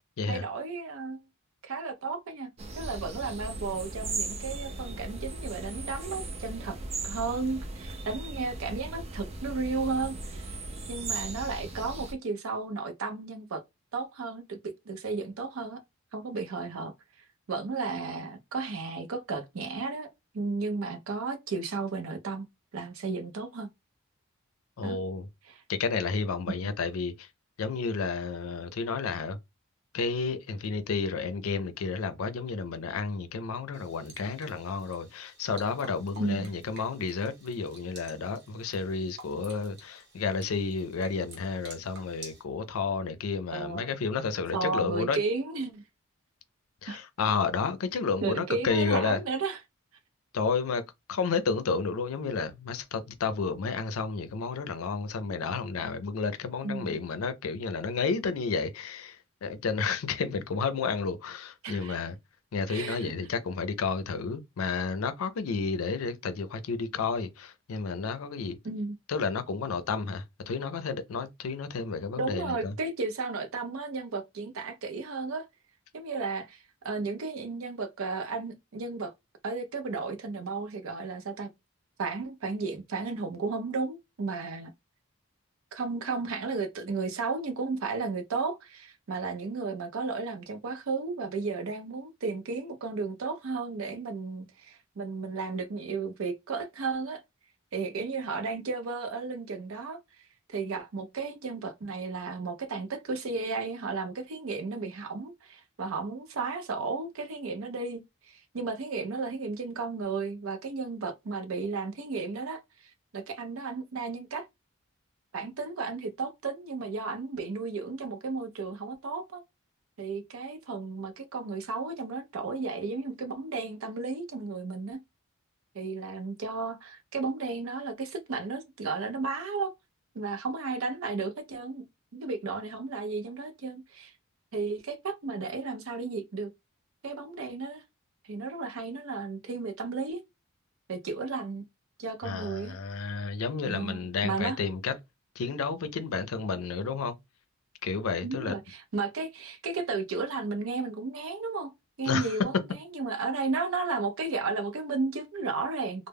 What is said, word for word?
Vậy thay hả? đổi ờ, khá là tốt đó nha. Tức là vẫn là Marvel trong những cái phân cảnh chính như vậy, đánh đấm á, chân thật hơn, đánh nghe cảm giác nó thực, nó real hơn, nhưng mà nó lại có một cái chiều sâu nội tâm nhân vật tốt hơn, được được, được xây dựng tốt hơn á, không có bị hời hợt, vẫn là có hài có cợt nhã đó, nhưng nhưng mà có chiều sâu về nội tâm, làm xây dựng tốt hơn đó. Ồ, thì cái này là hy vọng vậy nha, tại vì giống như là Thúy nói là hả, cái Infinity rồi Endgame này kia đã làm quá, giống như là mình đã ăn những cái món rất là hoành tráng, rất là ngon rồi, sau đó bắt đầu bưng Ừ. lên những cái món dessert, ví dụ như là đó cái series của Galaxy Guardian ha, rồi xong rồi của Thor này kia, mà mấy cái Ờ, phim đó thật sự là chất Thor lượng của người nó, kiến, ờ đó, cái chất lượng của người nó cực kiến nói kỳ rồi thẳng là nữa đó. trời, mà không thể tưởng tượng được luôn, giống như là má, tao, tao vừa mới ăn xong những cái món rất là ngon, sao mày đỡ lòng nào mày bưng lên cái món Ừ. tráng miệng mà nó kiểu như là nó ngấy tới như vậy. Ờ, cho nên cái mình cũng hết muốn ăn luôn. Nhưng mà nghe Thúy nói vậy thì chắc cũng phải đi coi thử, mà nó có cái gì để, để tại vì Khoa chưa đi coi, nhưng mà nó có cái gì, Ừ. tức là nó cũng có nội tâm hả? Thúy nói có thể nói Thúy nói thêm về cái vấn Đúng đề này rồi, coi. cái chiều sâu nội tâm á, nhân vật diễn tả kỹ hơn á, giống như là ờ, những cái nhân vật ờ, anh nhân vật ở cái đội Thunderbolt thì gọi là sao ta, phản phản diện, phản anh hùng cũng không đúng, mà không không hẳn là người tự- người xấu, nhưng cũng không phải là người tốt, mà là những người mà có lỗi lầm trong quá khứ và bây giờ đang muốn tìm kiếm một con đường tốt hơn để mình mình mình làm được nhiều việc có ích hơn á, thì kiểu như họ đang chơi vơ ở lưng chừng đó, thì gặp một cái nhân vật này là một cái tàn tích của xê i a, họ làm cái thí nghiệm nó bị hỏng và họ muốn xóa sổ cái thí nghiệm đó đi, nhưng mà thí nghiệm đó là thí nghiệm trên con người, và cái nhân vật mà bị làm thí nghiệm đó đó là cái anh đó, anh đa nhân cách. Bản tính của anh thì tốt tính, nhưng mà do anh bị nuôi dưỡng trong một cái môi trường không có tốt á, thì cái phần mà cái con người xấu ở trong đó trỗi dậy giống như một cái bóng đen tâm lý trong người mình á, thì làm cho cái bóng đen đó là cái sức mạnh, nó gọi là nó bá lắm, và không ai đánh lại được hết trơn, cái biệt đội này không là gì trong đó hết trơn, thì cái cách mà để làm sao để diệt được cái bóng đen đó thì nó rất là hay, nó là thiên về tâm lý, về chữa lành cho con người á. À, giống như Ừ. là mình đang Mà phải nó tìm cách chiến đấu với chính bản thân mình nữa đúng không, kiểu vậy, tức đúng là rồi, mà cái cái cái từ chữa lành mình nghe mình cũng ngán đúng không, nghe nhiều quá ngán, nhưng mà ở đây nó nó là một cái gọi là một cái minh chứng rõ ràng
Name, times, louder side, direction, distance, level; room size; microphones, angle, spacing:
voice 1, 0.3-1.2 1.6-6.8 7.0-10.6 10.9-13.6 13.9-15.8 16.1-16.9 17.5-20.1 20.3-22.5 22.7-23.7 24.8-25.0 36.2-36.5 43.5-43.9 44.5-45.8 46.9-47.0 48.2-49.6 56.6-57.0 61.6-62.0 62.7-63.1 68.6-69.0 72.2-75.5 75.9-79.1 79.4-81.5 82.0-84.7 85.7-97.2 97.7-100.0 100.5-108.0 108.3-112.6 113.1-114.5 115.3-119.4 120.0-125.0 125.7-129.7 130.1-131.8 132.1-134.1 134.5-136.5 137.0-137.8 138.3-140.2 140.9-141.6 142.0-142.8 143.6-144.6 148.2-151.7 152.0-152.6 152.9-156.1, right 4 dB, 80° right, 0.5 m, -33 dB
sound 1, 2.6-12.1, right 3 dB, 30° right, 0.3 m, -37 dB
voice 2, 24.8-25.3 25.7-27.3 27.6-29.4 29.9-45.2 46.8-49.2 50.3-50.8 51.1-62.2 62.5-68.6 69.1-72.7 142.2-144.9 145.4-147.1 147.8-148.6 152.0-152.4, left 5 dB, 90° left, 0.4 m, -31 dB
sound 2, 33.7-42.4, right 2 dB, 50° right, 0.8 m, -51 dB
2.1 x 2.0 x 3.3 m
head